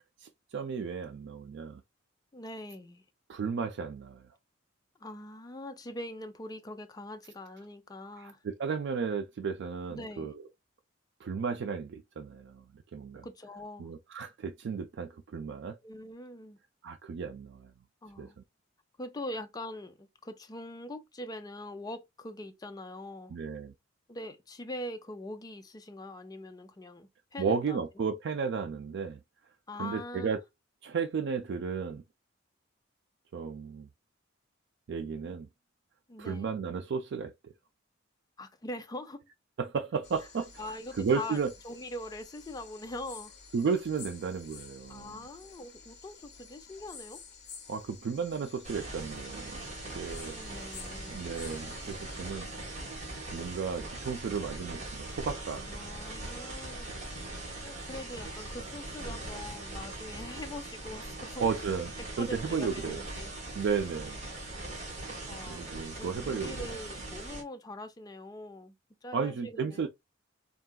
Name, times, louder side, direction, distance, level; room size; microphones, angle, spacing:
voice 1, 0.2-1.8 3.3-4.2 8.1-10.4 11.2-12.6 12.9-13.3 13.8-15.8 16.8-17.7 18.2-18.3 23.3-23.7 27.4-29.2 29.8-30.4 30.8-32.0 33.3-33.9 34.9-35.5 36.2-37.3 39.6-40.7 40.9-41.5 43.5-45.2 47.7-50.4 51.1-52.5 53.3-55.7 57.6-57.9 61.4-61.9 62.2-63.0 63.5-64.2 65.5-66.7 69.1-69.9, right 5 dB, 60° right, 0.4 m, -34 dB
voice 2, 2.3-3.0 5.0-8.4 9.9-10.3 13.2-13.9 15.8-16.6 18.0-18.4 19.0-23.3 24.1-27.8 29.7-30.4 36.1-36.5 38.4-39.3 40.6-41.4 41.6-43.3 44.9-47.2 50.3-51.2 55.7-57.3 57.6-63.3 65.3-68.8 69.0-69.8, left 1 dB, 20° left, 0.4 m, -43 dB
sound 1, 40.0-52.3, left 5 dB, 60° left, 0.9 m, -51 dB
sound 2, 48.6-67.4, right 2 dB, 35° right, 1.2 m, -41 dB
3.6 x 2.3 x 2.2 m
head